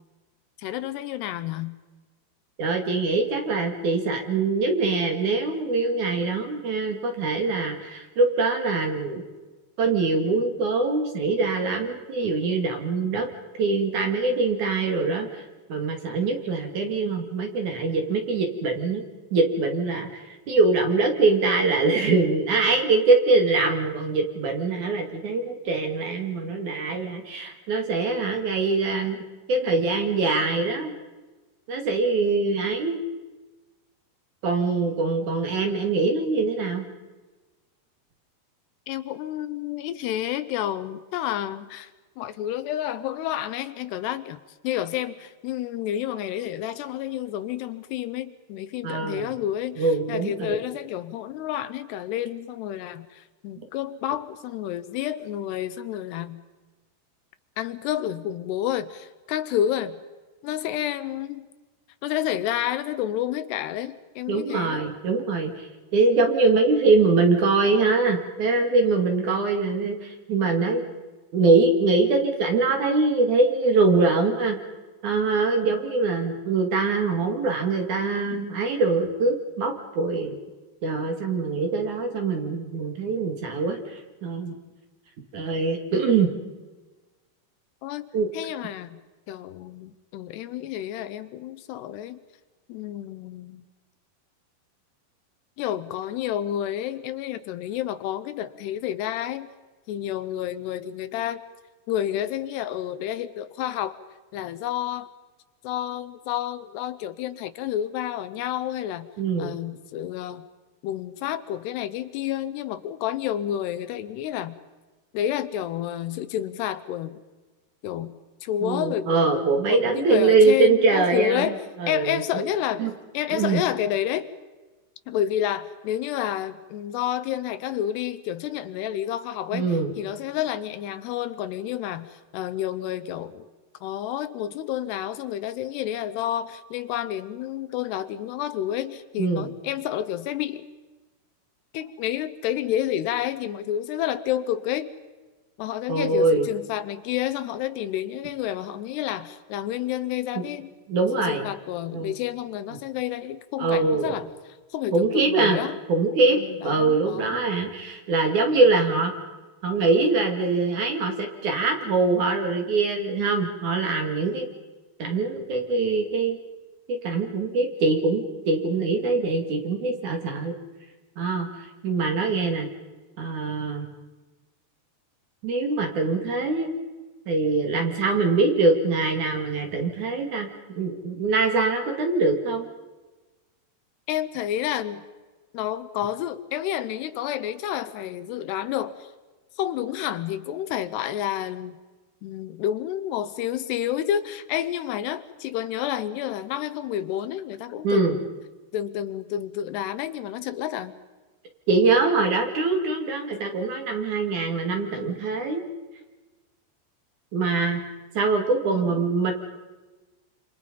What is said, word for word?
Sẽ nó nó sẽ như nào nhỉ? Trời ơi, chị nghĩ chắc là chị sợ nhất nè, nếu như ngày đó ha, có thể là lúc đó là có nhiều biến cố xảy ra lắm, ví dụ như động đất, thiên tai, mấy cái thiên tai rồi đó. Mà mà sợ nhất là cái biết hông? Mấy cái đại dịch, mấy cái dịch bệnh á, dịch bệnh là ví dụ động đất, thiên tai là nó ấy cái chết cái rầm, còn dịch bệnh hả là chị thấy nó tràn lan mà nó đại à, nó sẽ hả gây ra cái thời gian dài đó, nó sẽ ấy. Còn còn còn em em nghĩ nó như thế nào? Em cũng nghĩ thế, kiểu, chắc là mọi thứ nó sẽ rất là hỗn loạn ấy. Em cảm giác, kiểu, như kiểu xem nhưng nếu như mà ngày đấy xảy ra chắc nó sẽ như giống như trong phim ấy, mấy phim tận thế các À, thứ ấy. ừ, Thế là thế đúng giới rồi. nó sẽ, kiểu, hỗn loạn hết cả lên, xong rồi là, ừm, cướp bóc, xong rồi giết người, xong rồi là ăn cướp rồi khủng bố rồi các thứ rồi. Nó sẽ nó sẽ xảy ra ấy, nó sẽ tùm lum hết cả đấy, em nghĩ Đúng thế. rồi, đúng rồi. Chỉ giống như mấy cái phim mà mình coi ha, cái phim mà mình coi là nhưng mà nó nghĩ nghĩ tới cái cảnh đó thấy thấy rùng rợn ha. Ờ, giống như là người ta hỗn loạn, người ta ấy rồi cướp bóc rồi trời ơi, sao mình nghĩ tới đó sao mình mình thấy mình sợ quá. Ờ, rồi Ôi, thế nhưng mà, kiểu, ừ, em nghĩ thế là em cũng sợ đấy. Ừm, kiểu có nhiều người ấy, em nghĩ là kiểu nếu như mà có cái tận thế xảy ra ấy, thì nhiều người người thì người ta người thì người ta sẽ nghĩ là ừ đấy là hiện tượng khoa học, là do do do do kiểu thiên thạch các thứ va vào nhau hay là ờ, ừm, sự ờ, bùng phát của cái này cái kia, nhưng mà cũng có nhiều người người ta lại nghĩ là đấy là kiểu ờ, sự trừng phạt của kiểu Chúa rồi của ờ, của mấy của đấng những người thiêng ở liêng trên trên các trời thứ đấy. ha. em em sợ nhất là em em sợ nhất là cái đấy đấy, bởi vì là nếu như là ừ, do thiên thạch các thứ đi kiểu chấp nhận đấy là lý do khoa học ấy thì nó Ừm, sẽ rất là nhẹ nhàng hơn, còn nếu như mà ờ, nhiều người kiểu có một chút tôn giáo xong người ta sẽ nghĩ đấy là do liên quan đến tôn giáo tín ngưỡng các thứ ấy thì nó ừm. em sợ là kiểu sẽ bị cái nếu cái tình thế xảy ra ấy thì mọi thứ sẽ rất là tiêu cực ấy, mà họ sẽ nghĩ là kiểu sự Ôi, trừng phạt này kia ấy, xong họ sẽ tìm đến những cái người mà họ nghĩ là là nguyên nhân gây ra cái đúng sự rồi. trừng phạt của bề trên, xong rồi nó sẽ gây ra những cái khung cảnh nó rất Ừ, là không thể khủng tưởng tượng khiếp nổi á. à, khủng khiếp. Ừ, đó Ừ, lúc đó đó. hả, là giống như là họ họ nghĩ là ấy họ sẽ trả thù họ rồi này kia, không họ làm những cái cảnh cái cái cái cái cảnh khủng khiếp. Chị cũng chị cũng nghĩ tới vậy, chị cũng thấy sợ sợ. Ờ, nhưng mà nói nghe nè, ờ, nếu mà tận thế thì làm sao mình biết được ngày nào là ngày tận thế ta? NASA nó có tính được không? Em thấy là nó có dự em nghĩ là nếu như có ngày đấy chắc là phải dự đoán được, không đúng hẳn thì cũng phải gọi là ừm, đúng một xíu xíu chứ. Ê, nhưng mà nhá chị có nhớ là hình như là năm hai không một bốn ấy người ta cũng từng Ừ. từng từng từng dự đoán đấy nhưng mà nó trật lất à. Chị nhớ hồi đó trước trước đó người ta cũng nói năm hai ngàn là năm tận thế, mà sao rồi cuối cùng mà mình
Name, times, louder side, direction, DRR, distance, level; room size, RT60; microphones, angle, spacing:
voice 1, 0.6-1.8 38.9-41.9 42.2-56.4 57.6-60.0 60.4-61.5 62.0-64.9 87.8-88.1 88.3-89.0 89.3-92.2 92.7-93.6 95.6-99.5 99.9-101.4 101.9-104.0 104.3-105.1 105.6-109.1 109.4-110.4 110.8-114.6 115.1-117.2 117.8-118.1 118.4-119.3 119.7-121.6 121.9-122.8 123.1-124.3 125.1-133.5 133.8-140.6 141.7-144.9 145.6-150.7 151.1-154.3 154.7-155.8 156.4-157.3 184.1-185.0 185.5-189.1 189.6-191.8 192.2-198.3 198.7-200.9 208.7-208.8, left 11 dB, 80° left, 12 dB, 2.9 m, -30 dB
voice 2, 2.6-9.2 9.8-13.3 13.6-15.4 15.7-19.0 19.3-20.1 20.5-29.2 29.5-30.9 31.7-33.0 34.4-36.8 48.8-49.3 49.8-50.6 64.3-70.8 71.3-74.6 75.0-80.4 80.8-84.6 85.3-86.3 88.1-88.3 109.2-109.5 118.6-122.5 122.8-122.9 123.3-123.6 129.5-129.9 139.2-139.5 145.9-146.5 150.4-150.5 150.9-151.5 151.9-152.1 153.6-154.1 154.9-155.6 155.9-159.1 159.6-164.5 165.0-166.4 166.9-170.5 171.2-172.7 173.2-173.9 175.4-176.7 177.3-182.7 197.8-198.1 201.7-205.6 207.3-207.8 208.1-209.3, right 3 dB, 50° right, 4 dB, 3.3 m, -23 dB
28.0 x 27.5 x 5.4 m, 1.2 s
omnidirectional pair, 5.0 m